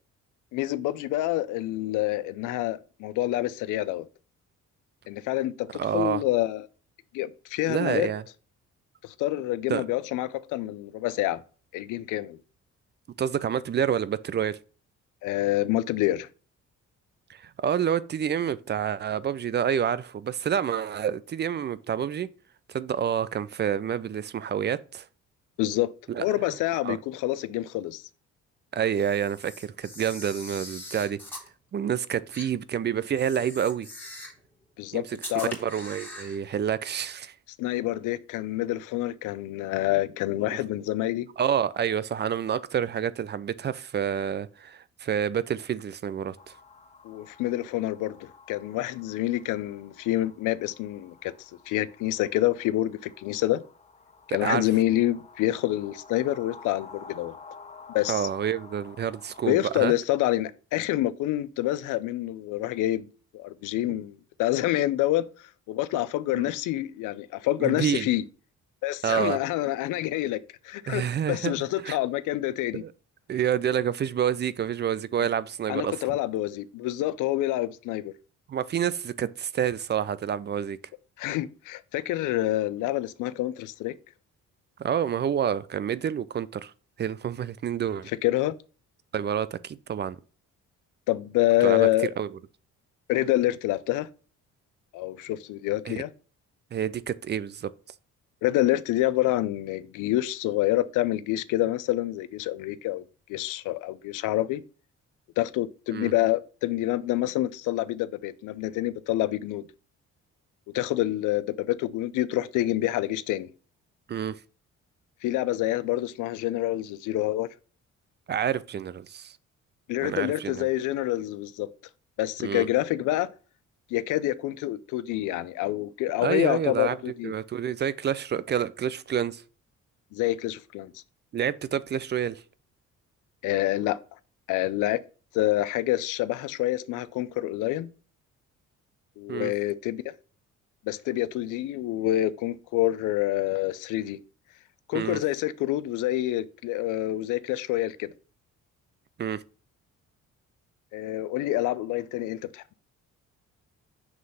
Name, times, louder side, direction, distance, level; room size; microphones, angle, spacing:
voice 1, 0.5-4.1 5.1-6.7 7.1-8.1 9.0-11.4 11.7-12.4 15.2-16.3 25.6-28.0 34.8-35.5 37.6-41.3 47.0-53.6 54.3-57.3 57.9-58.3 59.5-63.1 63.3-65.3 65.7-68.2 68.8-70.4 70.6-72.8 75.7-78.1 81.2-83.9 88.2-88.5 91.1-92.1 93.1-94.1 94.9-96.1 98.4-103.0 103.3-104.6 105.4-109.6 110.7-113.5 115.2-117.5 119.9-121.7 122.2-123.3 123.9-127.3 130.1-131.0 133.4-134.0 134.5-135.0 135.3-137.9 139.2-140.0 140.8-144.2 144.9-148.1 150.9-152.7, left 15 dB, 90° left, 0.5 m, -27 dB
voice 2, 5.8-6.2 7.7-8.2 9.7-9.8 13.2-14.6 17.3-22.3 22.7-25.0 26.1-26.2 26.8-27.0 28.7-31.2 31.7-33.9 34.9-37.3 41.4-46.4 54.4-54.7 58.1-59.9 66.3-66.5 67.6-68.1 69.0-69.4 70.9-72.0 72.7-72.9 73.3-76.0 78.5-80.8 84.8-86.7 87.0-88.1 89.1-90.2 91.6-91.9 92.2-92.3 95.9-96.0 96.7-97.7 105.9-106.1 114.1-114.4 118.3-119.4 120.0-120.7 122.4-122.7 126.2-127.0 127.2-129.4 131.3-132.4 139.3-139.5 144.9-145.2 149.2-149.4, right 9 dB, 35° right, 0.4 m, -28 dB
Camera, 28.9-31.5 32.3-32.5 33.1-34.4 35.1-36.4, left 1 dB, 5° left, 1.9 m, -42 dB
sound 1, 46.4-59.6, left 4 dB, 25° left, 0.7 m, -51 dB
6.0 x 3.1 x 5.5 m
cardioid pair, 90°, 30 cm